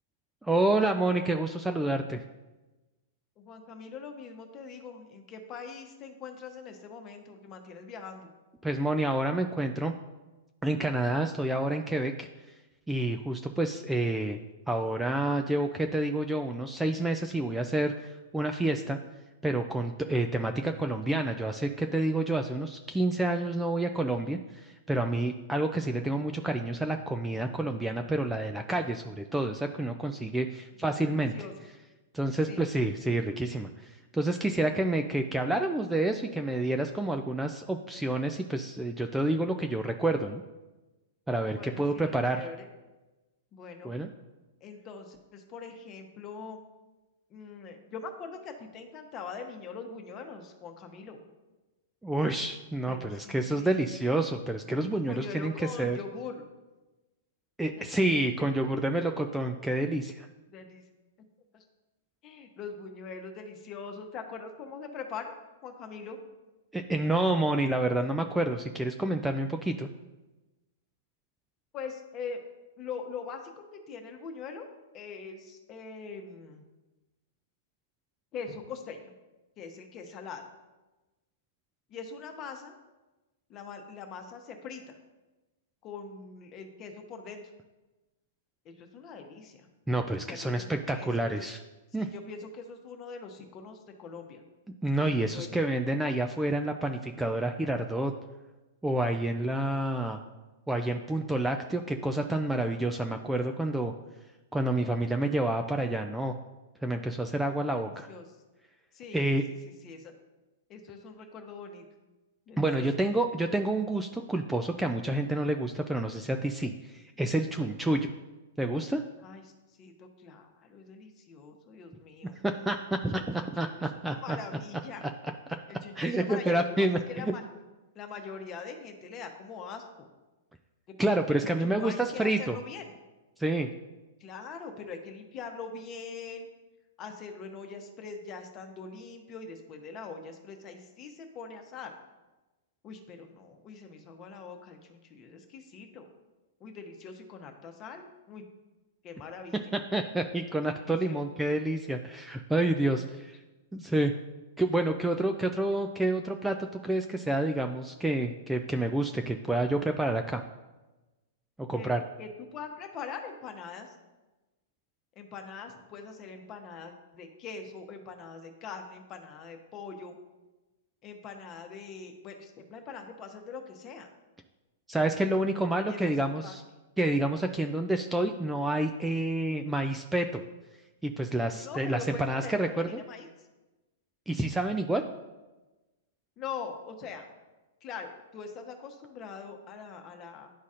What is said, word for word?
Hola, Moni, qué gusto saludarte. Juan Camilo, lo mismo te digo, ¿en qué país te encuentras en este momento? Porque mantienes viajando. Pues, Moni, ahora me encuentro en Canadá, estoy ahora en Quebec y justo pues eh, ahora llevo, ¿qué te digo yo? Unos seis meses y voy a hacer una fiesta, pero con t- eh, temática colombiana. Yo hace, ¿qué te digo yo? Hace unos quince años no voy a Colombia, pero a mí algo que sí le tengo mucho cariño es a la comida colombiana, pero la de la calle, sobre todo, esa que uno consigue fácilmente. Deliciosa. Entonces, pues Sí. sí, sí, riquísima. Entonces quisiera que me que, que habláramos de eso y que me dieras como algunas opciones y pues eh, yo te digo lo que yo recuerdo, ¿no? Para ver qué Bueno, puedo sí, preparar. chévere. Bueno, Bueno, entonces, por ejemplo, mm, yo me acuerdo que a ti te encantaba de niño los buñuelos, Juan Camilo. uy, no, pero es que eso es Sí, delicioso, pero es que los buñuelos buñuelo tienen que con ser, yogur. eh, sí, con yogur de melocotón, qué delicia. Delicia. Los buñuelos deliciosos. ¿Te acuerdas cómo se preparan, Juan Camilo? Eh, eh, no, Moni, la verdad no me acuerdo. Si quieres comentarme un poquito. Pues eh, lo, lo básico que tiene el buñuelo es em, queso costeño, que es el que es salado. Y es una masa, la, ma- la masa se frita con el queso por dentro. Eso es una delicia. No, pero es que son Realmente eso es, espectaculares. Mm, sí, yo pienso que eso es uno de los íconos de Colombia. no, y esos que Buenísimo. venden ahí afuera en la panificadora Girardot. O ahí en la, o ahí en Punto Lácteo, qué cosa tan maravillosa. Me acuerdo cuando, cuando mi familia me llevaba para allá, no, se me empezó a hacer agua a la boca. Delicioso. Sí, Eh, sí, sí, sí, eso, eso es un recuerdo bonito. bueno, yo Delicioso. tengo, yo tengo un gusto culposo que a mucha gente no le gusta, pero no sé si a ti sí. Es el chunchullo. ¿Te gusta? Ay, sí, claro, es delicioso, Dios mío. El chunchullo es una maravilla. El chunchullo es una maravilla. Pero a Lo que mí pasa me- es que la, ma- la mayoría de gente le da como asco, que porque Claro, el pero es que a mí me chunchullo hay gusta es que hacerlo frito. bien. Sí. Claro, pero hay que limpiarlo bien, hacerlo en olla express ya estando limpio y después de la olla express ahí sí se pone a asar. Uy, pero no, uy, se me hizo agua la boca, el chunchullo es exquisito. Uy, delicioso y con harta sal. Uy, qué maravilla. Y con harto limón, Delicioso. qué delicia. Ay, Dios. Sí. Qué, bueno, ¿qué otro, qué otro, qué otro plato tú crees que sea, digamos, que, que, que me guste, que pueda yo preparar acá o Que, comprar? que tú puedas preparar empanadas. Empanadas, puedes hacer empanadas de queso, empanadas de carne, empanada de pollo, empanada de, bueno, es que la empanada se puede hacer de lo que sea, ¿Sabes qué es lo único malo? Que rellena su digamos, carne. que digamos aquí en donde estoy no hay eh, maíz peto. Y pues las, No, eh, pero las lo puedes empanadas que hacer con harina recuerdo, de maíz. y sí saben igual. No, o sea, claro, tú estás acostumbrado a la, a la,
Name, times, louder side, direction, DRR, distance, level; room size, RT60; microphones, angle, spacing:
voice 1, 0.4-2.2 8.6-9.9 10.6-12.3 12.9-14.4 14.7-19.0 19.4-31.3 32.1-40.4 41.3-42.4 43.8-44.1 52.0-56.0 57.6-60.3 66.7-69.9 89.9-91.6 91.9-92.1 94.8-98.1 98.8-100.2 100.7-103.9 104.5-106.3 106.8-108.1 109.1-109.4 112.6-118.1 118.6-119.0 122.4-124.4 126.0-127.3 131.0-131.9 132.2-132.6 133.4-133.7 149.9-153.4 153.7-154.1 154.6-160.4 161.6-162.0 174.9-176.6 177.0-180.4 181.0-183.0 184.3-185.0, right 1 dB, 5° right, 5 dB, 0.3 m, -29 dB
voice 2, 3.4-8.3 30.7-31.5 32.5-32.7 41.5-42.7 43.5-43.9 44.6-46.6 47.3-51.2 52.8-53.9 55.0-56.4 57.8-57.9 58.4-59.2 60.5-60.9 61.5-61.6 62.2-65.3 65.6-66.2 71.7-72.4 72.8-74.7 74.9-76.6 78.3-79.1 79.6-80.5 81.9-82.7 83.5-85.0 85.8-87.4 88.6-89.7 90.3-91.4 91.9-94.4 95.0-95.6 107.7-108.4 108.9-110.1 110.7-111.8 112.5-112.9 119.2-119.4 119.8-122.4 123.1-125.0 125.7-126.6 127.1-127.5 127.9-130.1 131.0-133.0 134.2-136.5 137.0-141.9 142.8-146.1 146.6-148.4 149.0-149.6 150.6-151.2 161.7-161.9 162.2-163.9 165.2-170.1 171.0-174.1 175.4-176.1 176.4-176.5 181.3-183.5 185.0-185.1 186.4-187.3 187.8-190.5, left 5 dB, 30° left, 5 dB, 0.9 m, -43 dB
11.0 x 4.1 x 2.5 m, 1.1 s
hypercardioid pair, 135°, 0 cm